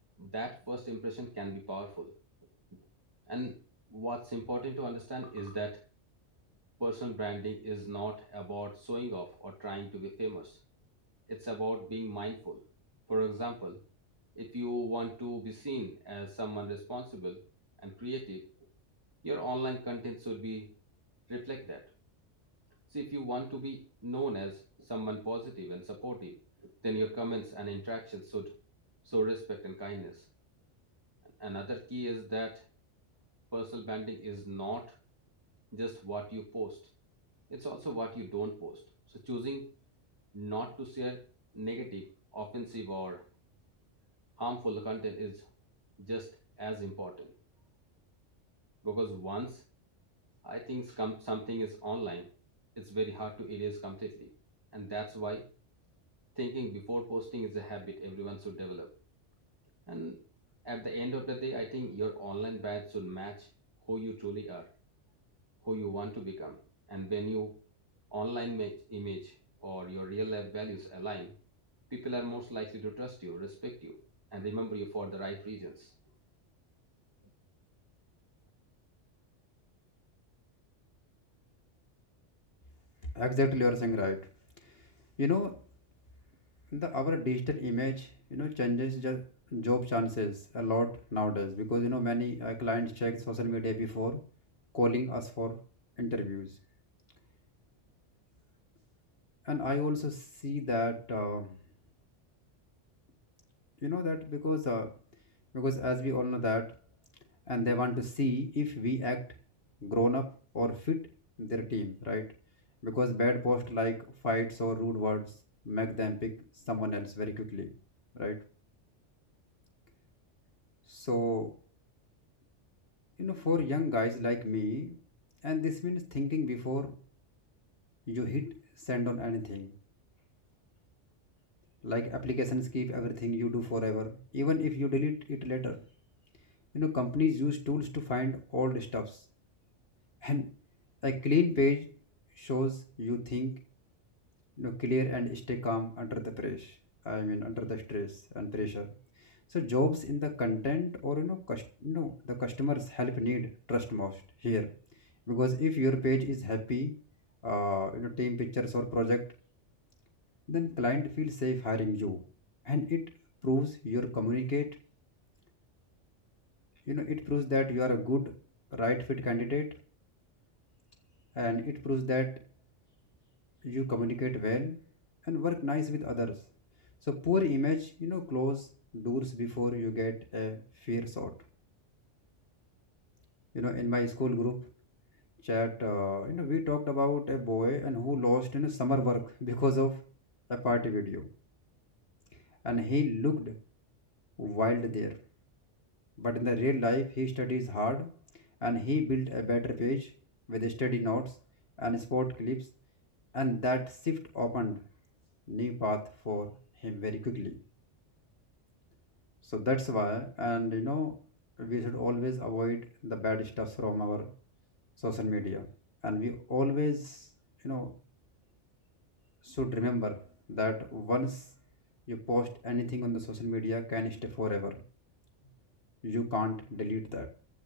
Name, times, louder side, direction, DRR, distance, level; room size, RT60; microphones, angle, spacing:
voice 1, 0.2-2.1 3.3-3.6 3.9-5.8 6.8-10.6 11.3-12.6 13.1-13.8 14.4-17.4 17.8-18.4 19.2-20.7 21.3-21.8 22.9-26.3 26.8-28.5 29.0-30.2 31.4-32.6 33.5-34.9 35.7-36.8 37.5-38.8 39.1-39.7 40.3-41.2 41.5-43.2 44.4-45.4 46.1-46.3 46.6-47.3 48.8-49.6 50.4-52.3 52.8-54.3 54.7-55.4 56.4-58.9 59.9-60.2 60.6-63.5 63.9-64.7 65.6-66.6 66.9-67.5 68.1-69.3 69.6-71.3 71.9-73.9 74.3-75.9, right 2 dB, 20° right, 1 dB, 2.6 m, -37 dB
voice 2, 83.2-84.2 85.2-85.5 86.7-89.2 89.5-94.2 94.7-95.6 96.0-96.5 99.5-101.6 103.8-104.9 105.5-106.7 107.5-109.2 109.8-110.3 110.5-111.0 111.4-112.3 112.8-115.3 115.7-116.3 116.7-117.7 118.2-118.4 120.9-121.5 123.2-125.0 125.4-127.0 128.1-129.7 131.8-135.8 136.7-139.2 140.2-140.5 141.0-141.9 142.4-143.5 144.6-146.8 147.1-148.9 149.5-154.7 155.3-156.9 157.4-159.2 160.5-162.2 162.7-163.0 163.4-164.7 166.9-168.3 168.7-169.7 171.4-172.3 173.6-174.8 175.2-176.4 177.1-178.7 178.9-181.3 183.5-184.6 185.4-190.0 190.5-191.3 192.6-193.5 194.4-195.2 196.2-198.1 198.6-200.1 200.5-201.4 201.8-202.7 203.3-204.8 205.5-207.6 209.4-211.1 211.6-214.3 215.0-215.7 216.0-217.3 217.6-217.9 219.4-220.2 220.5-221.5 222.1-224.8 226.0-227.3, left 2 dB, 55° left, 5 dB, 2.0 m, -31 dB
15.5 x 6.6 x 7.8 m, 0.37 s
omnidirectional pair, 1.2 m